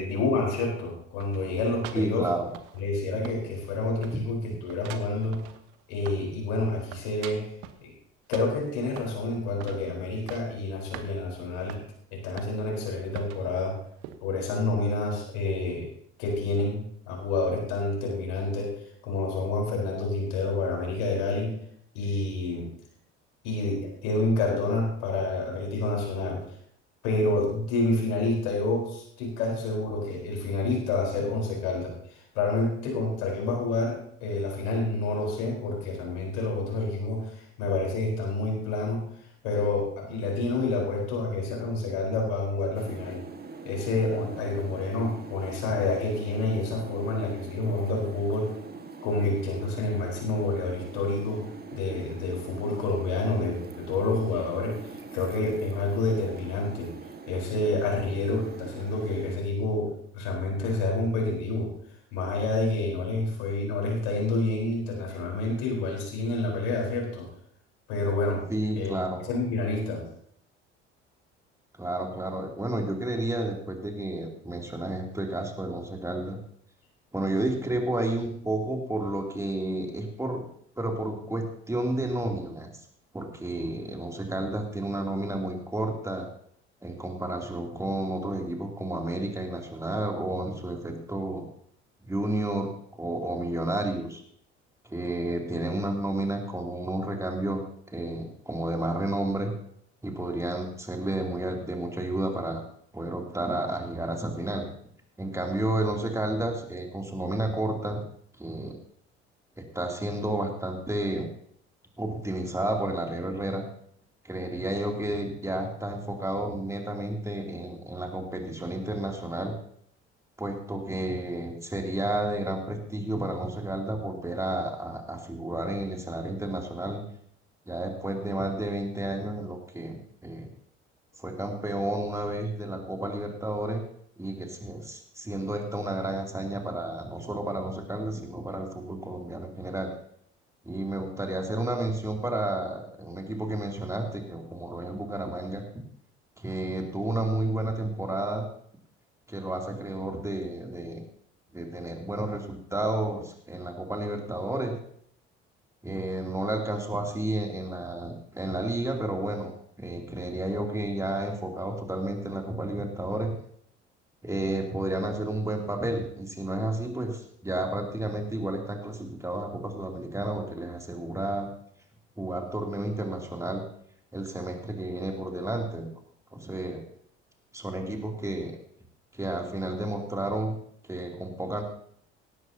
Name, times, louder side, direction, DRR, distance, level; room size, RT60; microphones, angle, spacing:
voice 1, 0.0-2.3 2.8-5.5 5.9-7.5 7.8-7.9 8.3-11.8 12.1-13.8 14.2-15.9 16.2-18.7 19.0-21.6 21.9-22.7 23.4-26.4 27.0-39.1 39.4-43.2 43.6-48.5 49.0-51.4 51.7-56.9 57.3-61.7 62.1-67.3 67.9-68.5 68.8-68.9 69.3-70.1, left 2 dB, 65° left, 0 dB, 4.4 m, -28 dB
sound 1, 1.2-3.0 3.2-3.8 4.0-6.4 6.7-7.8 8.3-9.2 9.6-9.9 10.1-10.6 10.9-11.1 11.7-11.9 12.4-12.8 13.1-13.5 14.0-14.2, right 11 dB, 60° right, 1.2 m, -43 dB
voice 2, 1.9-2.5 68.5-69.2 71.8-76.4 77.1-80.4 80.8-82.7 83.1-86.3 86.8-91.4 92.0-94.2 94.8-97.6 97.9-99.5 100.0-102.6 102.9-104.7 105.2-108.0 108.4-108.8 109.6-111.3 112.0-113.7 114.2-119.5 120.4-127.0 127.7-130.5 131.2-133.8 134.2-139.9 140.6-145.6 146.4-148.5 149.3-151.0 151.5-154.8 155.8-159.5 159.8-163.3 164.2-171.5 172.2-173.6 174.1-175.9 176.3-176.8 177.5-178.5 179.1-180.5 180.9-181.6, right 1 dB, 10° right, 1 dB, 2.9 m, -31 dB
sound 2, 42.7-59.4, right 4 dB, 25° right, 1.7 m, -43 dB
17.5 x 13.5 x 2.8 m, 0.65 s
figure-of-eight pair, 55°, 34 cm